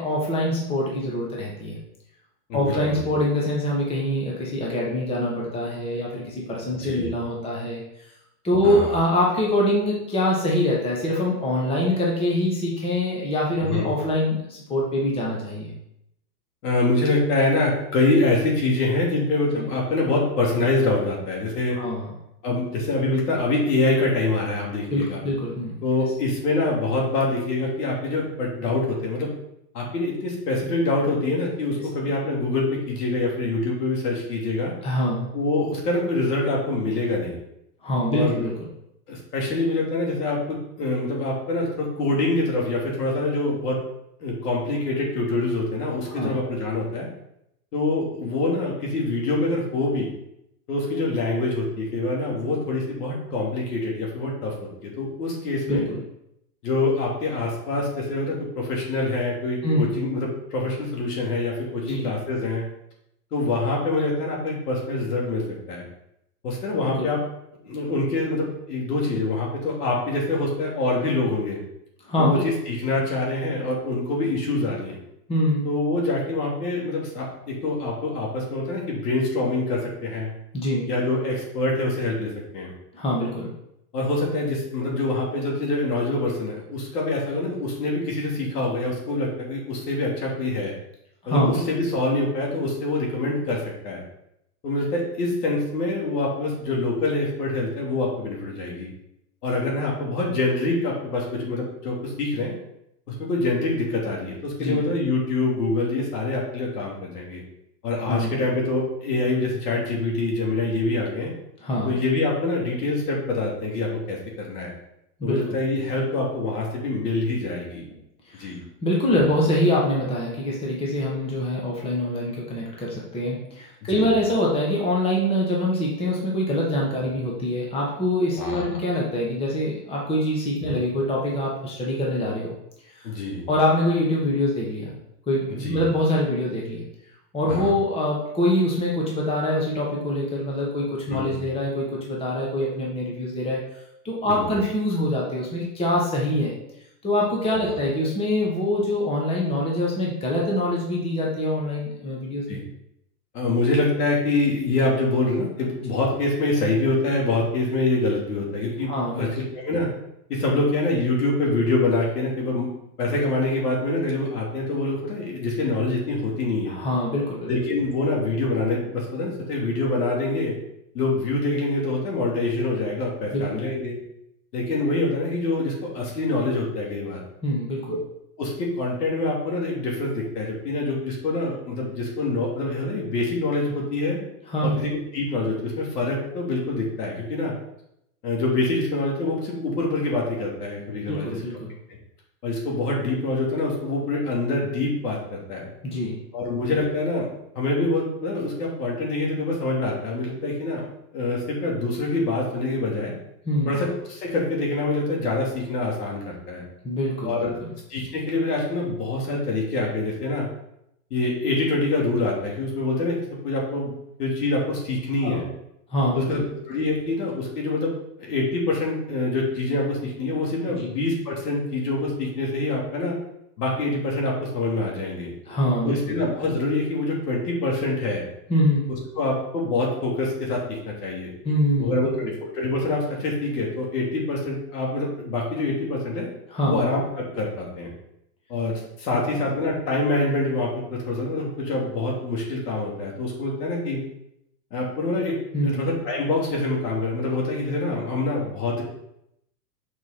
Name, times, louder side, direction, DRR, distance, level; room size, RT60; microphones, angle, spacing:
voice 1, 0.0-1.8 2.5-7.8 8.4-15.7 19.5-19.7 21.8-22.1 24.9-25.8 31.8-31.9 34.8-35.3 37.8-38.5 46.1-46.3 55.7-56.0 59.6-59.9 61.8-62.1 67.0-67.1 72.1-72.4 75.3-75.7 80.5-80.9 82.9-83.5 91.2-91.7 104.6-104.8 108.1-108.4 111.6-111.9 115.2-115.6 118.3-118.5 118.8-132.5 132.9-133.1 133.5-134.9 135.3-136.9 137.3-143.6 144.0-146.5 147.0-152.6 155.9-156.0 158.8-159.3 166.7-167.5 173.3-173.6 177.4-178.0 184.5-184.8 191.1-191.7 195.8-196.2 203.4-203.8 206.8-207.7 215.2-215.4 215.9-216.5 220.8-220.9 225.5-226.1 228.5-228.9 231.4-232.3 236.5-236.8 239.1-239.2 245.5-245.8, left 1 dB, 10° left, -3 dB, 1.3 m, -24 dB
voice 2, 2.5-3.0 6.8-7.1 8.6-8.9 13.6-13.9 16.6-21.8 22.4-25.2 25.8-29.3 29.7-34.7 35.3-37.4 38.1-38.4 39.1-43.8 44.2-47.1 47.7-50.1 50.7-55.9 56.6-62.6 63.3-65.8 66.4-67.2 67.6-71.6 72.2-75.0 75.6-80.3 80.9-82.7 83.9-90.7 91.3-94.0 94.6-98.9 99.4-102.5 103.1-107.4 107.8-111.3 111.8-114.7 115.2-117.8 118.4-118.7 123.8-124.1 128.4-128.8 130.7-130.8 133.0-133.5 135.6-135.8 137.5-137.7 141.1-141.4 144.3-144.5 152.5-152.6 153.3-159.3 159.5-159.9 160.3-162.7 163.0-166.8 167.5-170.5 170.9-174.0 174.5-177.2 177.9-178.0 178.4-184.2 184.6-187.5 188.2-191.4 192.4-195.7 196.3-197.3 197.5-200.8 201.1-203.1 203.6-206.6 207.2-207.5 207.9-210.5 211.1-213.2 213.4-213.9 214.2-215.4 216.1-216.4 216.7-217.9 218.2-223.2 223.6-225.3 225.8-228.2 229.2-231.3 231.8-236.3 236.7-237.9 238.5-244.0 244.7-245.3 245.6-248.8, left 2 dB, 70° left, -2 dB, 2.9 m, -25 dB
6.3 x 4.8 x 4.2 m, 0.79 s
hypercardioid pair, 140°, 48 cm